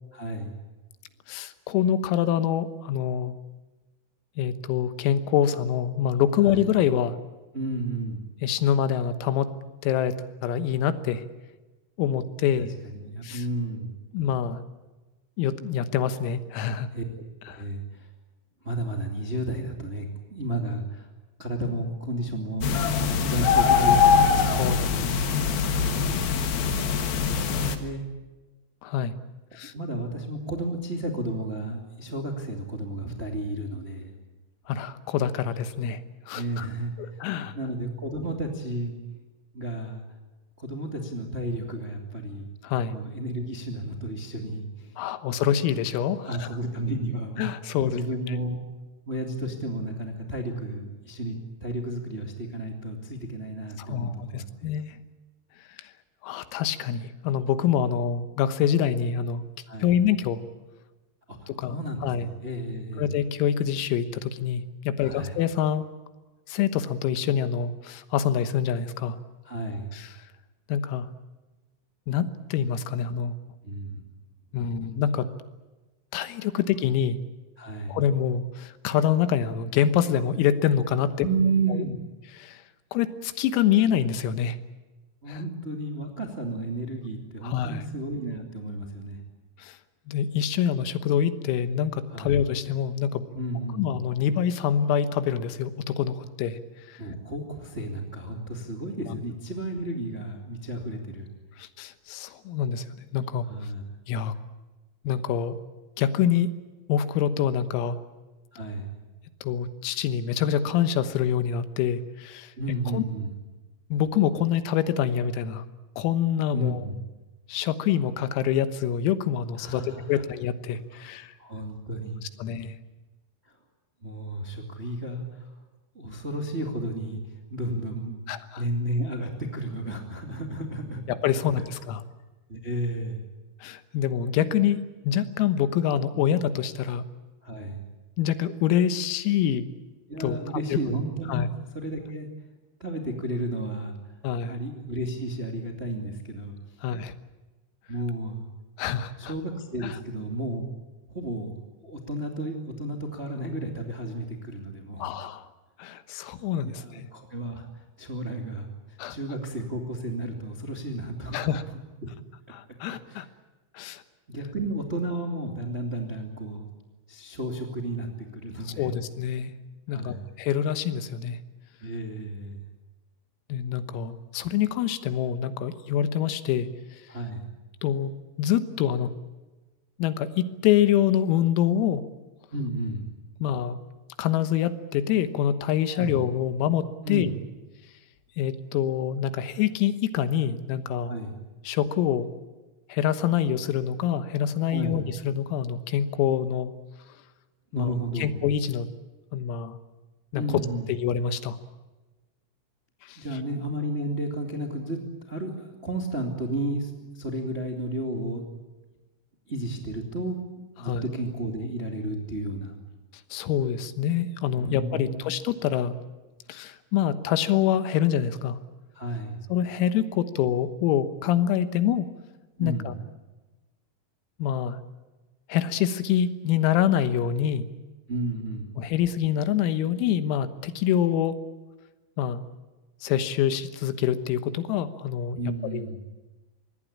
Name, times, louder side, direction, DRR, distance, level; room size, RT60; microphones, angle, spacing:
voice 1, 0.1-0.5 6.5-6.7 7.5-8.3 12.6-13.9 16.9-18.1 18.6-21.1 21.4-25.0 25.8-26.4 27.7-28.0 29.7-34.2 36.3-37.2 37.5-38.9 39.5-40.0 40.6-42.5 42.9-44.9 45.3-45.4 46.2-47.5 47.8-48.6 49.0-54.7 59.7-59.9 61.3-63.1 65.0-65.4 69.4-69.9 73.6-74.0 77.6-78.0 81.2-82.0 85.2-89.2 92.1-92.4 93.3-93.9 97.0-101.3 103.5-103.8 108.5-108.9 112.6-113.3 116.5-116.9 119.6-120.2 120.9-121.1 121.4-122.2 124.0-125.5 125.9-128.2 128.6-131.0 132.5-133.2 137.4-137.8 140.1-142.3 142.8-143.9 144.4-146.5 147.9-148.5 149.2-150.7 151.1-151.5 151.8-155.1 156.6-157.7 158.0-161.6 162.0-162.1 163.0-163.2 164.3-166.7 167.1-168.9 169.9-170.3 171.8-172.6 177.1-177.5 182.5-183.1 185.9-186.2 187.0-187.4 191.0-191.3 194.7-195.0 197.7-198.4 200.3-200.9 203.2-205.0 205.3-208.4 209.5-212.8 214.5-215.2 218.9-219.4 222.6-222.9 228.1-228.7 235.4-236.0, right 1 dB, 35° right, 2 dB, 0.9 m, -32 dB
voice 2, 1.3-3.4 4.4-7.2 8.4-9.5 9.8-11.3 12.0-12.7 13.2-13.4 14.1-14.6 15.4-16.9 17.5-17.6 24.6-25.3 28.8-29.2 29.5-29.7 34.7-36.0 36.3-36.7 37.0-37.6 42.6-42.9 45.0-46.5 47.4-48.0 53.8-55.0 55.8-55.9 56.2-59.5 59.8-60.4 61.5-61.8 62.0-62.3 63.0-65.9 66.5-69.2 69.9-70.1 70.7-71.1 72.1-73.4 74.5-75.3 76.1-77.2 77.9-81.3 81.7-81.8 82.4-82.6 82.9-84.6 85.3-85.4 87.4-87.8 89.6-89.8 90.1-93.2 93.8-96.6 96.9-97.0 99.1-99.2 101.6-102.9 103.1-103.5 104.1-104.3 105.1-105.6 106.0-106.5 106.9-108.0 109.4-112.5 112.9-113.0 113.9-115.7 116.0-116.9 117.5-119.8 120.1-121.3 122.4-122.7 128.3-128.6 131.1-132.0 133.6-134.8 135.0-137.0 138.2-139.7 140.2-140.4 140.7-141.0 141.3-141.5 144.2-144.5 146.8-147.2 148.8-149.3 149.8-149.9 155.0-155.5 155.8-157.1 159.0-159.2 161.3-161.6 162.5-163.3 163.8-164.0 168.7-169.5 169.9-171.4 173.5-176.7 177.8-178.1 178.4-179.1 180.0-182.1 183.4-183.8 184.2-187.3 188.4-191.1 191.7-192.3 192.9-196.7 197.7-198.9 199.3-199.8 200.3-200.4 200.9-201.6 203.0-203.2 210.8-211.1 213.3-216.0 216.5-218.6 219.5-222.1 222.6-222.9 224.4-224.8 225.5-227.7 228.8-231.4 232.2-232.4 233.0-235.4 235.6-235.9, left 9 dB, 90° left, 11 dB, 4.0 m, -26 dB
sound 1, 22.6-27.8, left 6 dB, 60° left, 2.7 m, -22 dB
25.5 x 20.0 x 8.6 m, 1.2 s
omnidirectional pair, 5.9 m